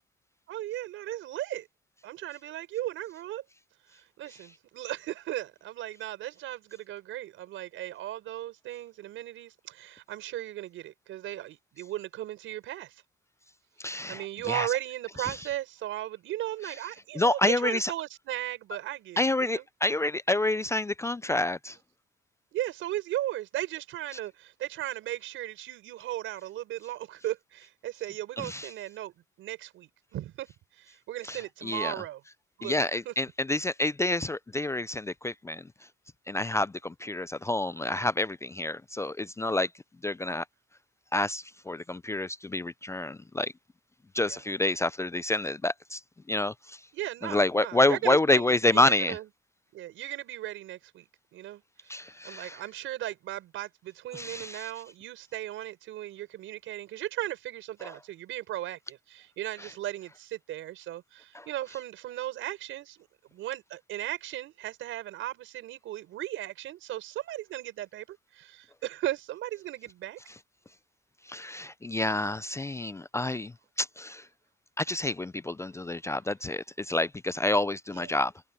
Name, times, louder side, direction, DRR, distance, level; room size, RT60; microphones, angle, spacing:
voice 1, 0.5-1.7 2.0-3.4 3.9-12.9 14.1-19.6 22.5-29.1 29.4-30.5 30.8-32.2 32.6-32.8 33.1-33.2 44.2-44.4 46.9-49.3 49.7-51.1 51.3-51.6 51.9-52.0 52.2-63.0 63.3-70.2 77.9-78.1, right 14 dB, 85° right, 5.8 m, -36 dB
voice 2, 13.8-14.2 14.5-14.7 15.2-15.3 17.1-17.9 19.2-21.8 28.4-28.7 31.3-31.9 32.6-35.6 36.3-39.7 40.0-40.4 41.1-43.5 44.1-46.0 46.3-46.8 47.2-49.2 51.9-52.6 54.1-54.7 57.8-57.9 61.3-61.5 71.3-73.5 73.8-74.2 74.8-78.3, left 2 dB, 15° left, 0.4 m, -28 dB
open air
cardioid pair, 90°, 20 cm